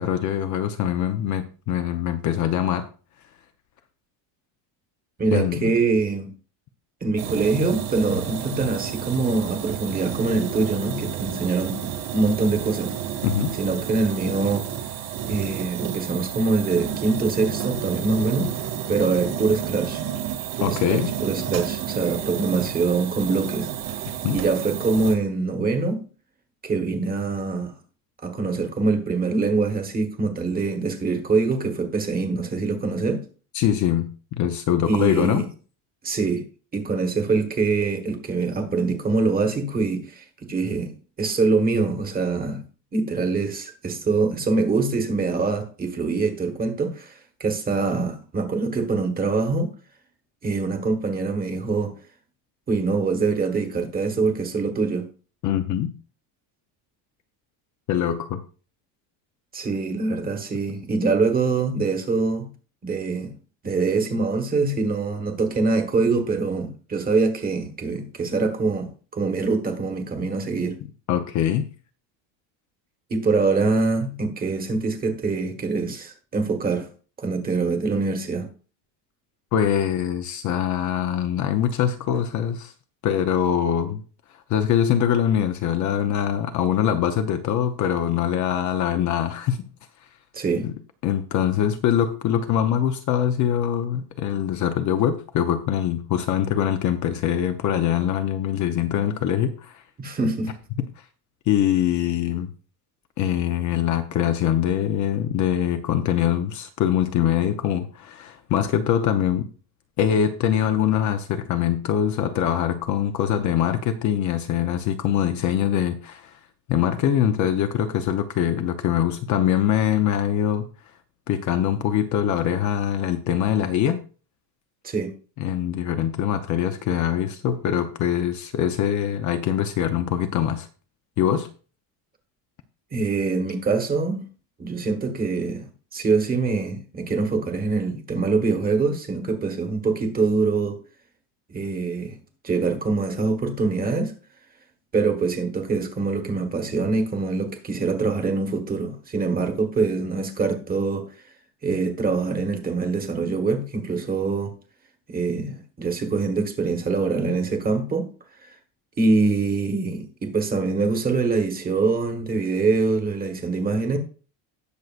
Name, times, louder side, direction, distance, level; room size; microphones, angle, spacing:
voice 1, 0.0-2.9 5.3-5.6 8.1-8.2 13.2-13.5 20.6-21.1 24.2-24.4 33.5-35.5 55.4-55.9 57.9-58.4 71.1-71.7 79.5-82.7 83.0-84.0 84.5-89.7 90.6-90.7 91.0-99.8 100.8-100.9 101.5-102.5 103.2-109.5 110.0-116.3 116.7-120.7 121.3-124.0 125.4-130.7 131.2-131.5, left 10 dB, 40° left, 0.7 m, -23 dB
voice 2, 5.2-6.3 7.0-12.9 13.6-14.6 15.3-20.0 20.6-26.0 26.6-27.7 28.2-33.2 34.9-35.4 36.0-36.4 36.7-40.9 41.2-42.6 42.9-49.7 50.4-51.9 52.7-55.1 59.5-62.5 62.8-63.3 63.6-70.8 73.1-76.9 77.2-78.5 90.3-90.7 100.0-100.5 124.8-125.1 132.9-134.2 134.6-140.8 141.5-142.2 142.4-144.1 144.9-151.1 151.6-154.5 155.1-158.1 158.4-158.5 159.0-164.0, right 4 dB, 20° right, 1.3 m, -24 dB
sound 1, 7.2-25.2, right 10 dB, 75° right, 2.3 m, -31 dB
18.5 x 6.4 x 2.4 m
cardioid pair, 175°, 45 cm